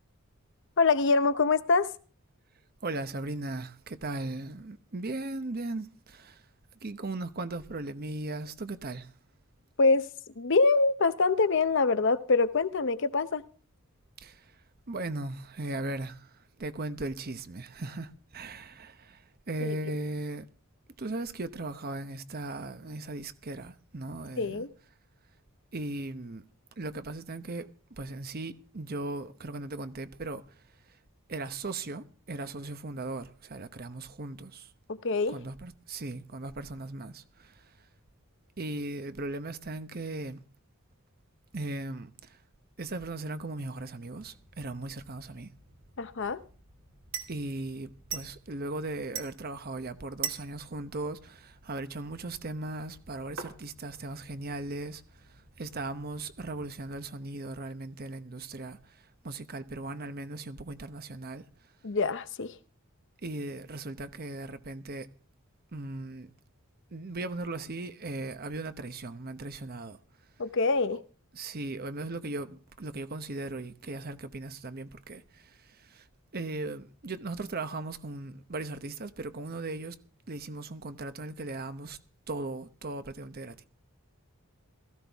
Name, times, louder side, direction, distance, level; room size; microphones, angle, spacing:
voice 1, 0.8-1.9 9.8-10.1 10.4-13.4 19.6-19.7 24.4-24.7 34.9-35.4 46.0-46.4 61.8-62.5 70.4-71.0, left 4 dB, 55° left, 0.8 m, -25 dB
voice 2, 2.8-6.4 6.8-9.1 14.2-20.5 21.0-24.6 25.7-26.4 26.8-30.6 30.9-31.0 31.3-34.7 35.3-37.8 38.6-40.4 41.5-42.4 42.8-45.5 47.3-61.4 63.2-65.1 65.7-66.3 66.9-70.0 70.9-71.0 71.3-76.1 76.3-80.0 80.3-82.0 82.3-83.6, right 2 dB, 45° right, 0.8 m, -38 dB
sound 1, 44.2-57.0, right 8 dB, 60° right, 2.5 m, -45 dB
16.5 x 15.0 x 3.5 m
head